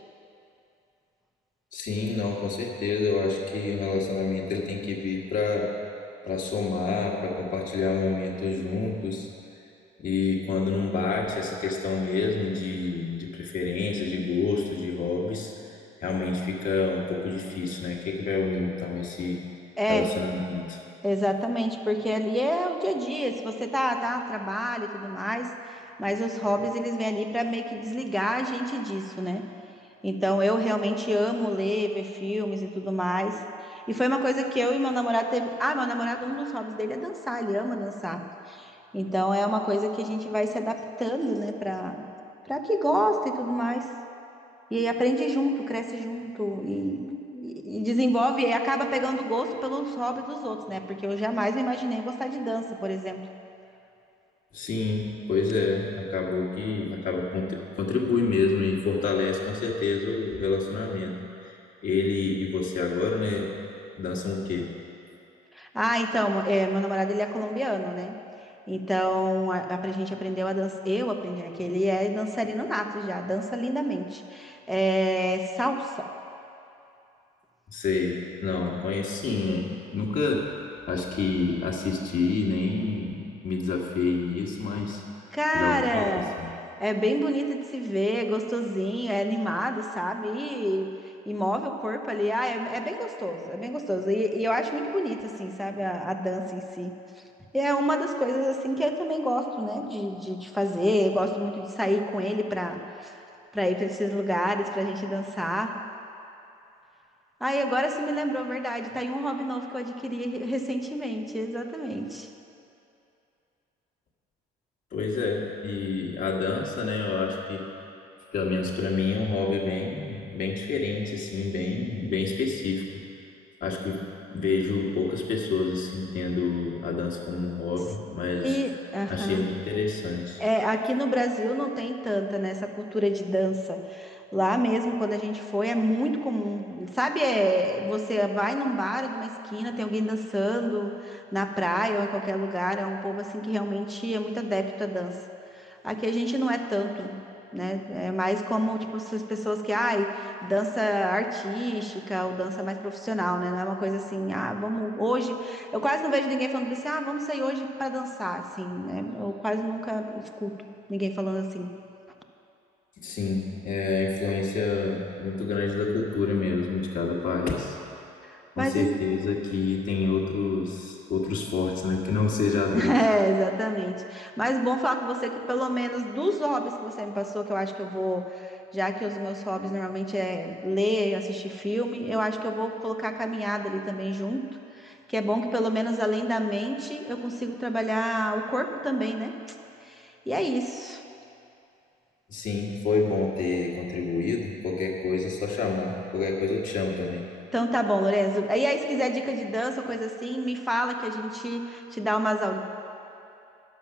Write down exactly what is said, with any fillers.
Sim, não, com certeza. Eu acho que o relacionamento ele tem que vir para para somar, para compartilhar momentos juntos. E quando não bate essa questão mesmo de, de preferências, de gostos, de hobbies, realmente fica um pouco difícil, né? O que é que vai unir então esse É, relacionamento? exatamente, porque ali é o dia a dia. Se você tá, tá, trabalho e tudo mais, mas os hobbies eles vêm ali para meio que desligar a gente disso, né? Então eu realmente amo ler, ver filmes e tudo mais. E foi uma coisa que eu e meu namorado teve. Ah, meu namorado, um dos hobbies dele é dançar, ele ama dançar. Então é uma coisa que a gente vai se adaptando, né, para para que gosta e tudo mais. E aí aprende junto, cresce junto e, e desenvolve e acaba pegando gosto pelos hobbies dos outros, né? Porque eu jamais me imaginei gostar de dança, por exemplo. Sim, pois é. Acabou que acaba contri- contribui mesmo e fortalece com certeza o relacionamento. Ele e você agora, né, dançam o quê? Ah, então, é, meu namorado ele é colombiano, né? Então, a, a gente aprendeu a dançar, eu aprendi, né? Que ele é dançarino nato já, dança lindamente. É, salsa. Sei, não, conheci sim. Nunca acho que assisti, nem me desafiei nisso, mas já ouvi falar Cara, assim. é bem bonito de se ver, é gostosinho, é animado, sabe? E, e move o corpo ali. Ah, é, é bem gostoso, é bem gostoso. E, e eu acho muito bonito, assim, sabe? A, a dança em si. E é uma das coisas, assim, que eu também gosto, né? De, de, de fazer. Eu gosto muito de sair com ele pra, pra ir pra esses lugares, pra gente dançar. Ai, agora você me lembrou, verdade. Tá aí um hobby novo que eu adquiri recentemente, exatamente. Pois é, e a dança, né, eu acho que, pelo menos para mim, é um hobby bem, bem diferente, assim, bem, bem específico. Acho que vejo poucas pessoas, assim, tendo a dança como um hobby, mas E, achei aham. muito interessante. É, aqui no Brasil não tem tanta nessa cultura de dança. Lá mesmo, quando a gente foi, é muito comum. Sabe, é, você vai num bar, numa esquina, tem alguém dançando na praia ou em qualquer lugar. É um povo assim que realmente é muito adepto à dança. Aqui a gente não é tanto, né? É mais como tipo essas pessoas que, ai, dança artística ou dança mais profissional, né? Não é uma coisa assim, ah, vamos hoje. Eu quase não vejo ninguém falando assim, ah, vamos sair hoje para dançar, assim, né? Eu quase nunca escuto ninguém falando assim. Sim, é a influência muito grande da cultura mesmo de cada país. Com Mas certeza que tem outros, outros fortes, né, que não seja a dança. é, exatamente. Mas bom falar com você que pelo menos dos hobbies que você me passou, que eu acho que eu vou, já que os meus hobbies normalmente é ler e assistir filme, eu acho que eu vou colocar a caminhada ali também junto, que é bom que pelo menos além da mente eu consigo trabalhar o corpo também, né? E é isso. Sim, foi bom ter contribuído. Qualquer coisa é só chamar. Qualquer coisa eu te chamo também. Então tá bom, Lorenzo. Aí, aí se quiser dica de dança ou coisa assim, me fala que a gente te dá umas aulinhas.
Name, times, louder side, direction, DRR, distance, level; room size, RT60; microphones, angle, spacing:
voice 1, 1.7-5.7 6.2-9.3 10.0-15.5 16.0-19.4 19.9-20.8 54.5-61.1 61.4-63.5 64.0-64.7 77.7-80.6 80.9-85.0 85.5-86.5 114.9-117.7 118.3-122.8 123.6-124.0 124.3-128.5 129.1-130.4 163.0-167.8 168.6-172.9 192.3-197.2, left 4 dB, 50° left, -1 dB, 1.5 m, -28 dB
voice 2, 19.8-20.1 21.0-29.5 30.0-42.1 42.4-43.9 44.7-53.2 65.5-68.1 68.7-76.1 85.3-86.3 86.8-90.9 91.3-96.9 97.5-103.2 103.5-105.8 107.4-112.3 128.4-129.4 130.4-145.2 145.5-147.1 147.5-160.5 160.9-161.7 168.2-168.9 172.7-184.5 184.8-189.4 189.9-191.0 197.5-202.6, equal, ahead, 4 dB, 0.8 m, -28 dB
10.5 x 7.3 x 5.8 m, 2.7 s
cardioid pair, 110°, 17 cm